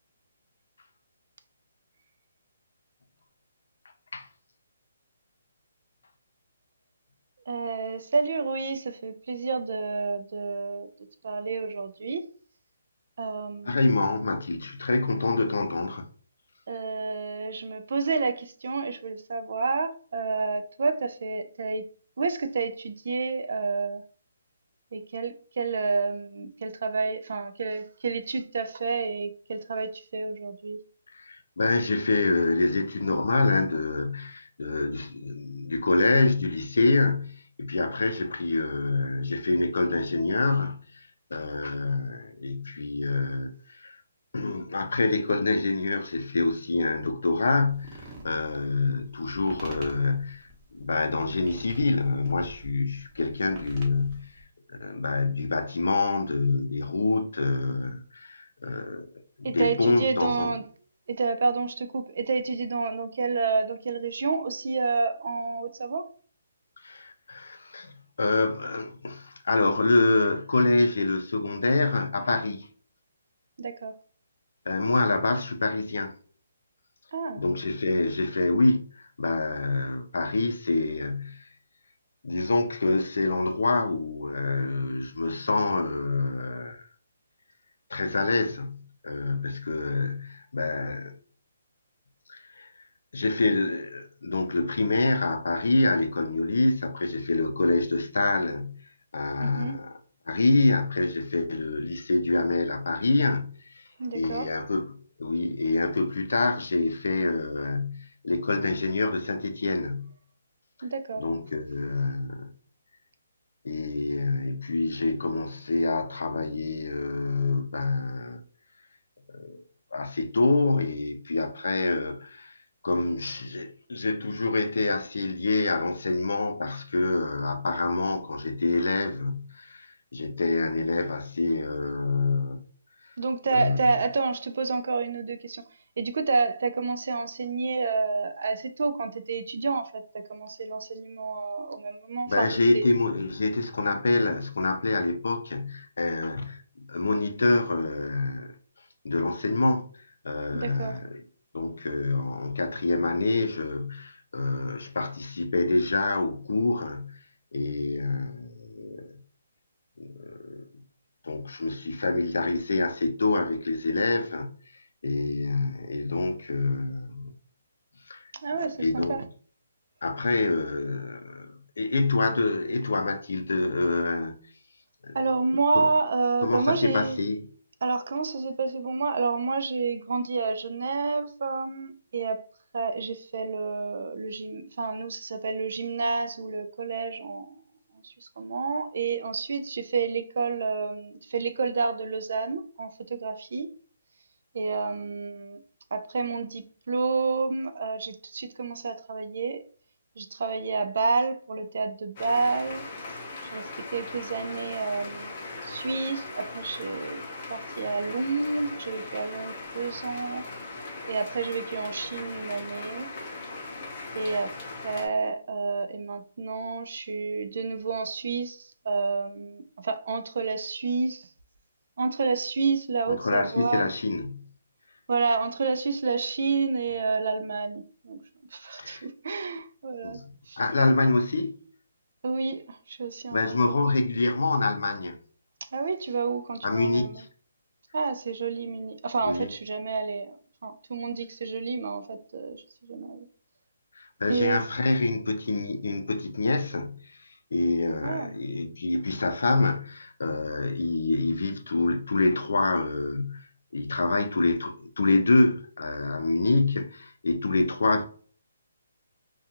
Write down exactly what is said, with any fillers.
Euh, salut Rui, ça fait plaisir de, de- de te parler aujourd'hui. Euh, Pareillement, Mathilde, je suis très content de t'entendre. euh, je me posais la question et je voulais savoir, euh, toi, t'as fait, t'as, é- où est-ce que tu as étudié euh, et quel, quel, euh, quel travail, enfin, quelle, quelle étude t'as fait et quel travail tu fais aujourd'hui? Ben, j'ai fait euh, les études normales hein, de, de- du du collège, du lycée, et puis après j'ai pris, euh, j'ai fait une école d'ingénieur, euh, et puis euh, après l'école d'ingénieur, j'ai fait aussi un doctorat, euh, toujours euh, ben, dans le génie civil. Moi, je suis, je suis quelqu'un du, euh, ben, du bâtiment, de, des routes, euh, euh, Et t'as des ponts de étudié temps en temps. dans, et t'as, pardon, je te coupe, et t'as étudié dans, dans quelle, euh, dans quelle région? Aussi euh, en Haute-Savoie? Euh, alors, le collège et le secondaire à Paris. D'accord. Euh, moi, à la base, je suis parisien. Ah. Donc, j'ai fait, j'ai fait, oui, bah, Paris, c'est, euh, disons que c'est l'endroit où euh, je me sens euh, très à l'aise. Euh, parce que ben, j'ai fait le- donc le primaire à Paris, à l'école Miolis. Après, j'ai fait le collège de Stahl Mhm. à Paris. Après, j'ai fait le lycée Duhamel à Paris. Et D'accord. un peu, oui, et un peu plus tard, j'ai fait euh, l'école d'ingénieur de Saint-Étienne. D'accord. Donc, euh, et, et puis j'ai commencé à travailler euh, ben, assez tôt. Et puis après, euh, comme j'ai j'ai toujours été assez lié à l'enseignement parce que euh, apparemment, quand j'étais élève, j'étais un élève assez euh, Donc, t'as, euh, t'as, attends, je te pose encore une ou deux questions. Et du coup, t'as, t'as commencé à enseigner euh, assez tôt, quand t'étais étudiant, en fait. T'as commencé l'enseignement euh, au même moment. Ben, Enfin, j'ai été, t'es, mo- j'ai été ce qu'on appelle, ce qu'on appelait à l'époque un moniteur euh, de l'enseignement. Euh, d'accord. donc, euh, en quatrième année, je, euh, je participais déjà aux cours et euh, donc je me suis familiarisé assez tôt avec les élèves et, et donc euh, Ah ouais, c'est et donc sympa. après euh, et, et toi de, et toi Mathilde euh, Alors com- moi, euh, bah comment moi ça s'est j'ai, passé? alors comment ça s'est passé pour moi? Alors moi j'ai grandi à Genève euh, et après j'ai fait le, le gym, enfin nous ça s'appelle le gymnase ou le collège en, en Suisse romand et ensuite j'ai fait l'école, euh, j'ai fait l'école d'art de Lausanne en photographie et euh, après mon diplôme euh, j'ai tout de suite commencé à travailler. J'ai travaillé à Bâle pour le théâtre de Bâle. Je suis restée quelques années euh, en Suisse. Après, je suis partie à Londres. J'ai vécu à Londres deux ans. Et après, j'ai vécu en Chine une année. Et après, euh, et maintenant, je suis de nouveau en Suisse. Euh, enfin, entre la Suisse, entre la Suisse, la Entre la Suisse et la Haute-Savoie. Chine. Voilà, entre la Suisse, la Chine et euh, l'Allemagne. Donc, je suis un peu partout. Voilà. Ah, l'Allemagne aussi? Oui, je suis aussi Ben, je me rends en... régulièrement en Allemagne, Ah oui, tu vas où quand tu à vas en Allemagne? Munich. Ah, c'est joli, Munich. Enfin, en fait, je Oui. suis jamais allée. Enfin, tout le monde dit que c'est joli, mais en fait, euh, je suis jamais allée. Ben, j'ai Et un c- frère et une petite, ni- une petite nièce, et, euh, ah, et, puis, et puis sa femme. Euh, ils, ils vivent tous, tous les trois, euh, ils travaillent tous les, tous les deux à, à Munich, et tous les trois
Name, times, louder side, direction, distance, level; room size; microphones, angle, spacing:
voice 1, 7.5-10.9 11.2-12.2 13.2-13.8 16.7-21.8 22.2-24.0 24.9-30.8 59.4-60.6 61.1-66.1 73.6-73.9 77.1-77.4 99.4-99.8 104.0-104.5 110.8-111.2 133.2-135.6 136.0-140.0 140.3-142.9 150.5-151.0 168.3-169.3 175.1-177.2 177.8-182.5 182.7-187.6 188.0-193.7 194.5-195.6 195.9-199.6 200.2-202.8 203.5-205.4 205.6-207.2 207.5-210.5 211.1-213.1 214.1-214.5 214.8-221.3 222.0-223.9 225.1-228.2 228.5-230.2 230.5-230.6 232.2-233.9 235.7-237.2 237.9-240.4 240.6-243.3 244.3-244.6 247.9-248.3, right 4 dB, 60° right, 0.4 m, -29 dB
voice 2, 13.7-16.1 31.1-40.8 41.3-44.0 44.3-54.3 54.7-59.1 59.4-60.5 66.8-72.7 74.7-76.1 77.4-78.9 79.2-81.4 82.2-86.8 87.9-91.2 92.3-92.7 93.1-98.8 99.1-100.0 100.3-103.6 104.1-110.1 111.2-112.5 113.6-118.4 119.3-119.6 119.9-122.5 122.8-132.6 133.5-133.9 142.3-148.5 149.0-149.9 150.2-151.2 151.5-157.2 157.5-159.1 160.0-160.7 161.2-164.5 165.0-167.3 168.1-168.2 168.8-169.2 170.0-174.4 175.0-175.2 175.7-175.8 176.4-177.4 223.1-224.5 228.7-229.1 230.0-231.6 233.3-235.2 236.6-237.3 239.2-239.5 244.0-247.1 247.5-253.5 253.7-258.0, left 3 dB, 80° left, 0.5 m, -26 dB
Lerenstoel kraakt, 47.7-54.4, right 1 dB, 25° right, 0.9 m, -46 dB
sound 1, 202.2-215.1, left 3 dB, 35° left, 0.7 m, -39 dB
2.4 x 2.3 x 2.8 m
hypercardioid pair, 165°, 0 cm